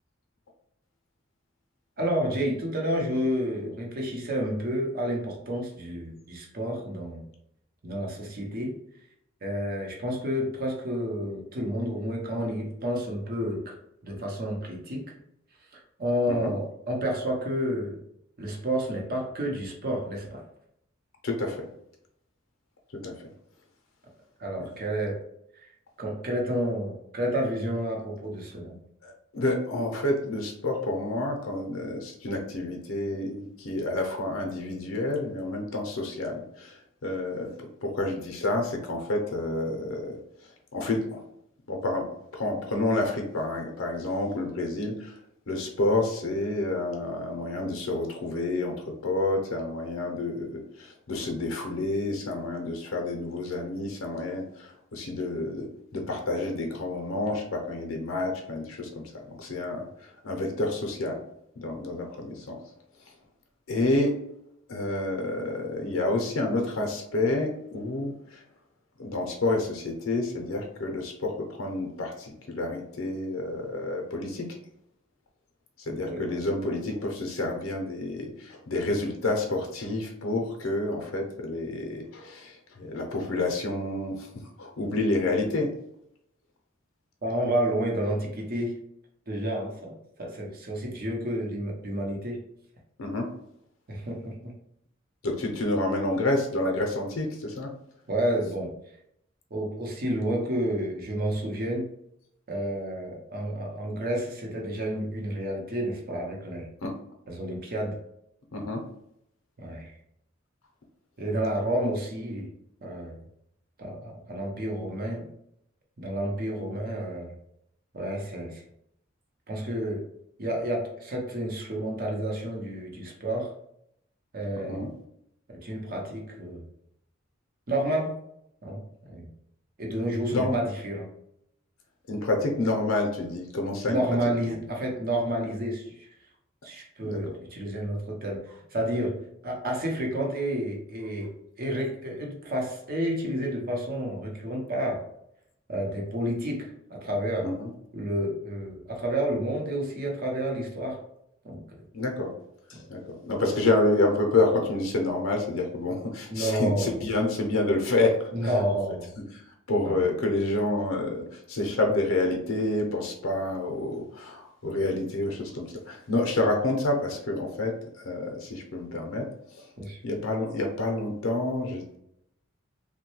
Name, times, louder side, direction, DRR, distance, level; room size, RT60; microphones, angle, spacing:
voice 1, 2.0-7.3 7.8-8.8 9.4-13.7 14.0-15.1 15.7-18.0 18.4-20.4 24.4-25.2 25.6-25.7 26.0-28.8 76.1-76.4 87.2-88.7 89.3-92.4 93.9-94.5 98.1-98.7 99.5-101.9 102.5-106.7 107.3-108.0 109.6-109.9 111.2-112.5 112.8-113.2 113.8-115.3 116.0-117.4 117.9-118.6 119.5-120.0 120.4-123.5 124.3-124.9 125.5-126.6 127.7-128.2 128.6-129.3 129.8-131.1 133.9-136.1 136.6-141.3 141.6-145.0 145.7-147.5 147.9-151.0 151.4-151.8 156.3-157.0 158.3-159.1 159.8-160.1 169.8-170.0, right 1 dB, 50° right, 0 dB, 0.8 m, -30 dB
voice 2, 21.2-21.7 22.9-23.1 29.0-36.7 37.0-40.2 40.7-41.2 41.7-42.1 42.3-45.1 45.5-50.6 51.1-59.8 60.2-61.2 61.6-62.6 63.7-64.2 64.7-68.1 69.0-74.5 75.9-84.3 84.6-85.7 93.0-93.3 95.2-97.7 106.8-106.9 108.5-108.8 124.6-124.9 130.3-130.6 132.1-134.0 137.0-137.3 147.4-147.7 151.9-152.3 152.9-158.2 159.7-167.8 168.0-169.3 170.0-172.0, left 2 dB, 75° left, 2 dB, 0.6 m, -28 dB
3.1 x 2.2 x 3.0 m, 0.76 s
head